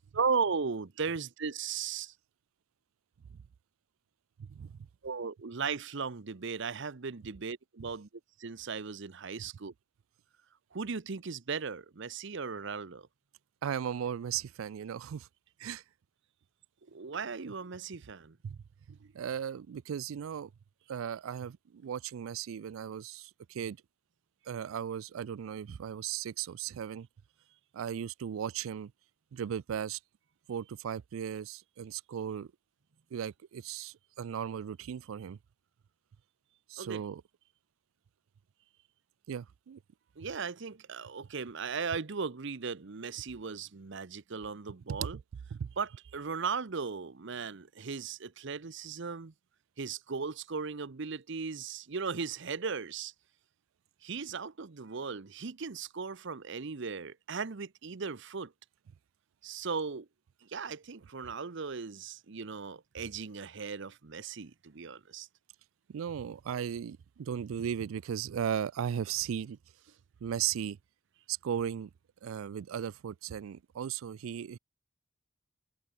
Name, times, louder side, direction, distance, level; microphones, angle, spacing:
voice 1, 0.1-2.1 5.0-8.1 8.4-9.7 10.7-13.1 16.9-18.4 19.0-19.1 36.8-37.0 40.2-45.2 45.8-49.3 49.8-53.1 54.0-58.5 59.4-60.1 60.4-65.3, right 5 dB, 65° right, 0.8 m, -37 dB
voice 2, 4.4-4.9 13.6-15.3 15.6-15.8 17.4-17.5 18.4-18.6 18.9-20.5 20.9-23.8 24.5-27.1 27.7-28.9 29.3-30.0 30.5-32.5 33.1-35.4 36.7-37.2 39.3-39.8 44.9-45.1 45.5-45.7 65.9-69.6 70.2-70.8 71.3-71.9 72.2-74.6, right 8 dB, 85° right, 0.4 m, -36 dB
head